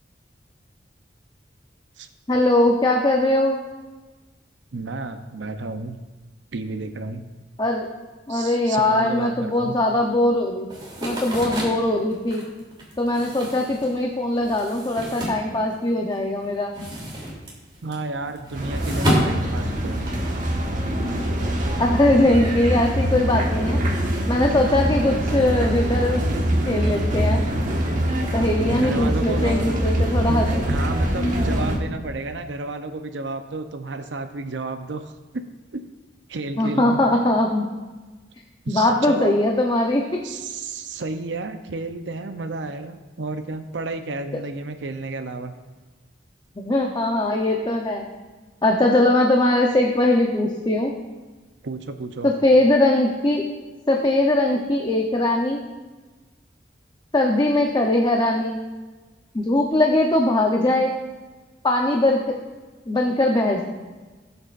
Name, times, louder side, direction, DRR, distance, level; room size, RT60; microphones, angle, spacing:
voice 1, 2.3-3.6 7.6-7.9 8.3-10.7 11.0-12.4 13.0-16.7 21.8-23.8 24.3-26.2 26.6-27.4 28.3-30.6 36.6-37.7 38.7-40.0 46.6-48.1 48.6-50.9 52.2-53.5 53.9-55.6 57.1-58.6 59.3-60.9 61.6-62.4 62.9-63.6, left 1 dB, 25° left, 1 dB, 0.8 m, -20 dB
voice 2, 4.7-6.0 6.5-7.3 8.3-9.8 17.8-20.1 28.7-29.6 30.3-35.4 35.7-35.8 36.3-37.0 38.6-39.4 40.2-45.5 51.6-52.3, right 3 dB, 80° right, 8 dB, 0.7 m, -32 dB
sound 1, 10.7-16.1 16.4-20.3, equal, 30° right, 3.0 m, -29 dB
sound 2, 18.5-31.8, equal, 45° right, 1.4 m, -24 dB
18.0 x 8.0 x 2.5 m, 1.3 s
head